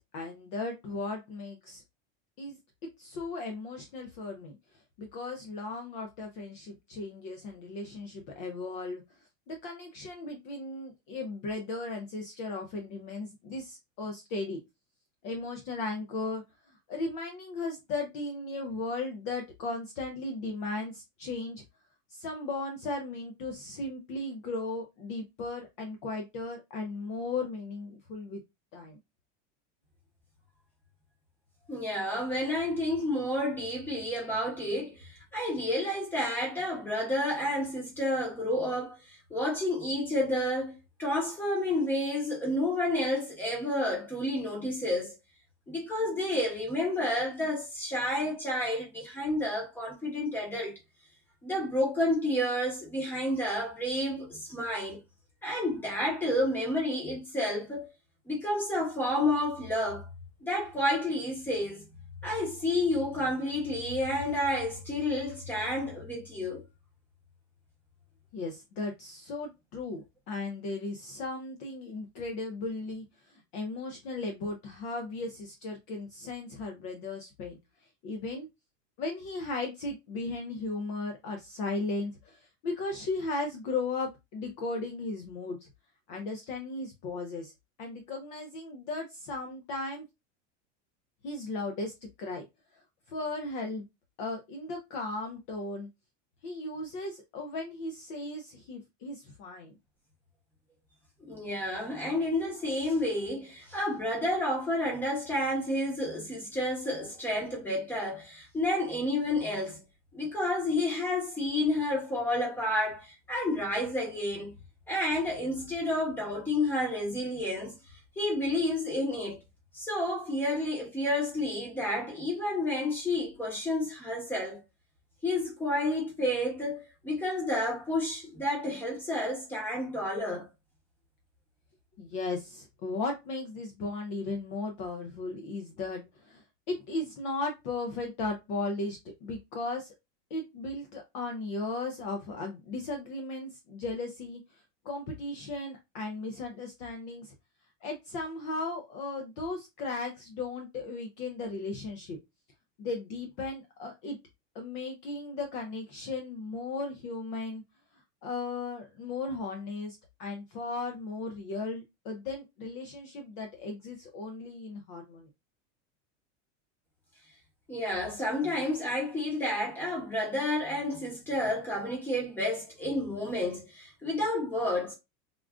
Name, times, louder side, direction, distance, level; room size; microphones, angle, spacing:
voice 1, 0.0-1.8 2.4-2.6 3.0-4.6 5.0-9.0 9.5-14.6 15.2-16.4 16.9-21.6 22.1-28.4 28.7-29.0 68.3-77.6 78.0-78.5 79.0-85.7 86.1-87.5 87.8-90.0 91.2-91.9 92.2-92.4 93.1-93.9 94.2-95.9 96.4-99.7 132.0-139.9 140.3-147.3 147.8-152.2 152.8-154.2 154.5-157.6 158.2-165.3, left 3 dB, 35° left, 0.5 m, -36 dB
voice 2, 31.7-45.1 45.7-50.7 51.4-55.0 55.4-57.9 58.3-60.1 60.4-61.8 62.2-66.6 101.3-109.8 110.1-114.5 114.9-117.7 118.2-119.4 119.7-124.6 125.2-130.5 167.7-174.9, left 1 dB, 5° left, 0.8 m, -30 dB
3.6 x 2.3 x 2.3 m
supercardioid pair, 165°, 36 cm